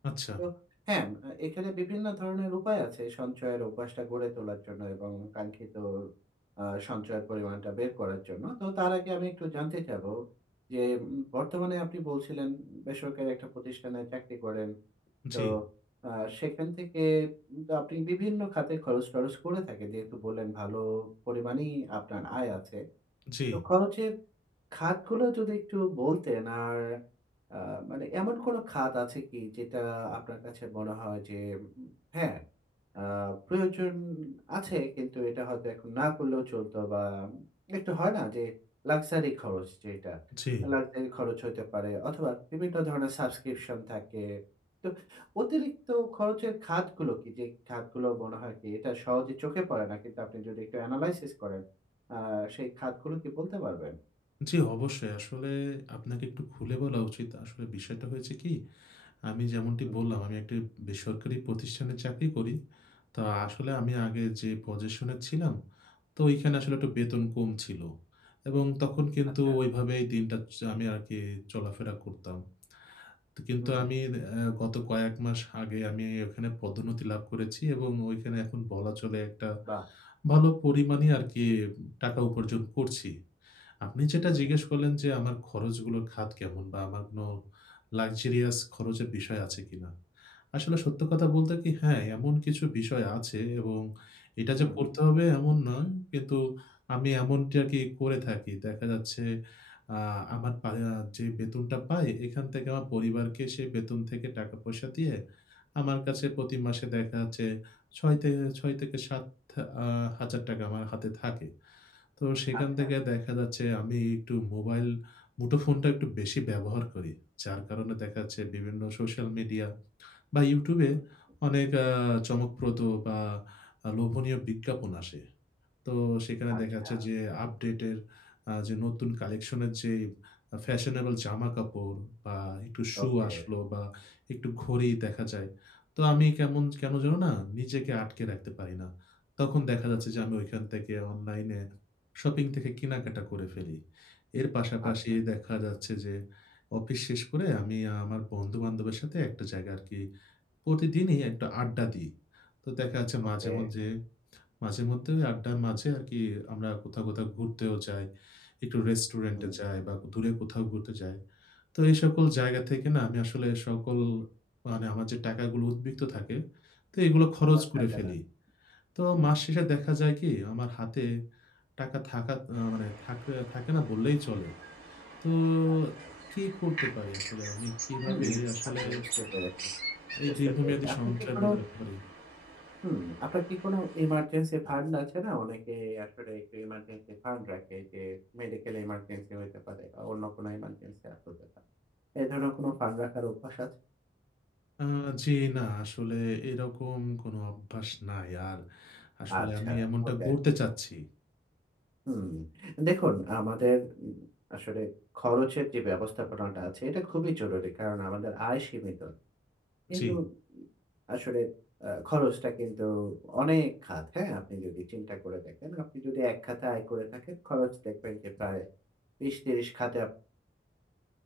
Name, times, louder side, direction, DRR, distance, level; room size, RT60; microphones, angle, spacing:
voice 1, 0.0-0.4 15.2-15.6 23.3-23.6 40.4-40.7 54.4-62.6 63.1-67.9 68.5-72.4 72.7-73.1 73.5-79.6 79.9-83.2 83.4-89.9 90.2-105.2 105.5-109.2 109.5-111.9 112.2-119.7 120.0-125.2 125.9-134.1 134.4-138.9 139.4-141.7 142.1-150.1 150.7-154.0 154.3-164.3 164.6-166.4 166.9-168.2 168.7-171.2 171.8-174.5 174.9-175.9 176.3-179.0 180.1-181.6 181.9-182.0 194.8-201.1 209.9-210.2, left 3 dB, 55° left, 6 dB, 0.3 m, -31 dB
voice 2, 0.9-6.1 6.6-10.2 10.7-14.8 15.3-15.6 16.0-22.8 23.6-24.1 24.7-27.0 27.5-32.4 32.9-37.4 37.7-38.5 38.8-40.2 40.6-44.4 45.1-51.6 52.1-53.9 59.8-60.2 69.5-69.6 73.6-73.7 79.7-79.8 84.3-84.4 94.6-94.9 112.5-112.9 126.5-127.0 133.0-133.4 144.8-144.9 153.4-153.7 159.4-159.6 169.2-169.3 178.0-178.4 178.8-179.0 179.3-179.5 180.3-180.9 181.3-181.6 182.8-187.0 187.2-191.1 192.1-193.7 199.3-199.8 200.2-200.3 202.1-204.1 204.5-204.9 205.1-209.1 209.9-210.3 211.1-211.5 211.8-218.6 219.2-220.1, equal, 25° right, 2 dB, 0.6 m, -33 dB
sound 1, 172.5-184.2, right 3 dB, 55° right, 1.1 m, -43 dB
3.1 x 2.1 x 2.2 m, 0.31 s
head